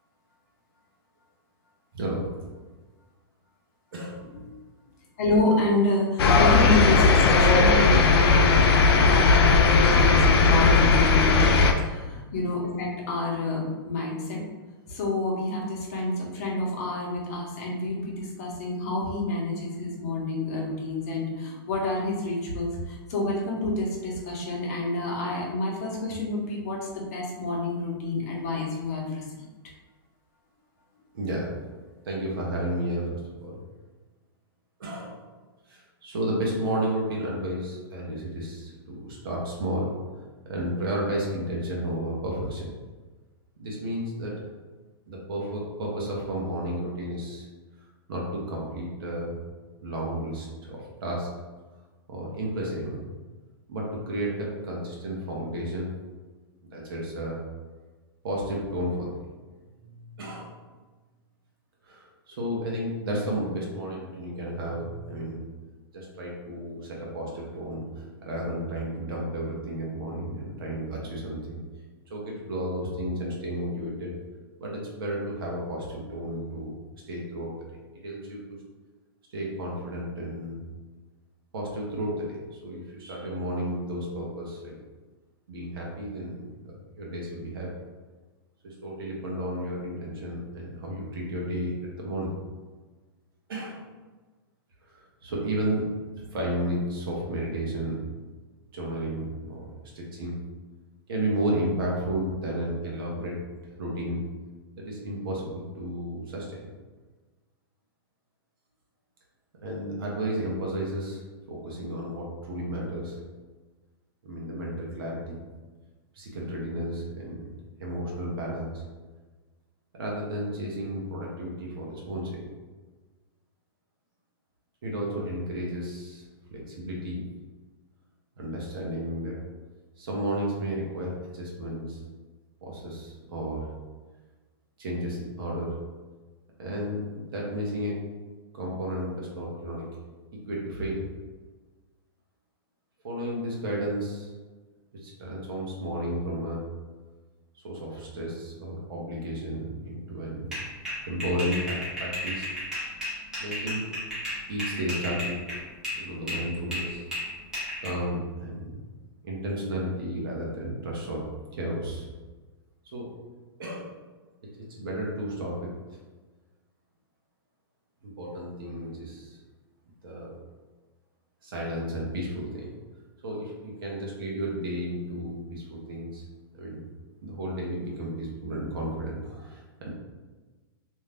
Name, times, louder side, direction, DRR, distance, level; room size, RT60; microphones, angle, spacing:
voice 1, 1.9-2.3 3.9-4.2 11.4-11.7 31.1-31.5 32.0-33.6 34.8-35.1 35.7-39.9 40.4-42.8 43.6-44.4 45.1-47.5 48.1-49.4 49.8-51.3 52.1-53.0 53.7-55.9 56.6-57.4 58.2-59.1 59.8-60.5 61.8-65.4 65.9-71.6 72.1-74.1 74.6-76.8 77.1-77.5 78.0-78.6 79.3-80.6 81.5-84.8 85.5-87.7 88.6-92.3 93.5-93.8 94.9-95.8 96.1-97.9 98.7-100.4 101.1-103.4 103.8-104.2 104.7-106.7 109.6-113.2 114.2-115.4 116.1-117.5 117.8-118.8 119.9-122.4 124.8-126.2 126.5-127.2 128.4-129.4 130.0-132.0 132.6-133.7 134.8-135.8 136.6-138.0 138.5-139.9 140.5-141.0 143.0-144.3 144.9-146.6 147.6-150.5 151.1-152.5 153.4-153.8 154.5-155.6 155.9-157.0 157.8-158.7 159.2-161.2 161.5-162.1 162.9-163.1 163.6-163.9 164.4-165.7 168.0-169.4 170.0-170.3 171.4-172.7 173.2-176.2 176.6-176.8 177.2-179.9, right 1 dB, 65° right, -3 dB, 0.9 m, -32 dB
voice 2, 5.2-11.4 12.0-14.4 14.9-29.2, left 2 dB, 40° left, -2 dB, 0.7 m, -28 dB
sound 1, 6.2-11.7, left 4 dB, 80° left, 0.4 m, -18 dB
sound 2, 150.5-156.0 156.3-157.9, left 1 dB, 5° right, 0.8 m, -33 dB
2.7 x 2.3 x 3.3 m, 1.3 s
hypercardioid pair, 170°, 13 cm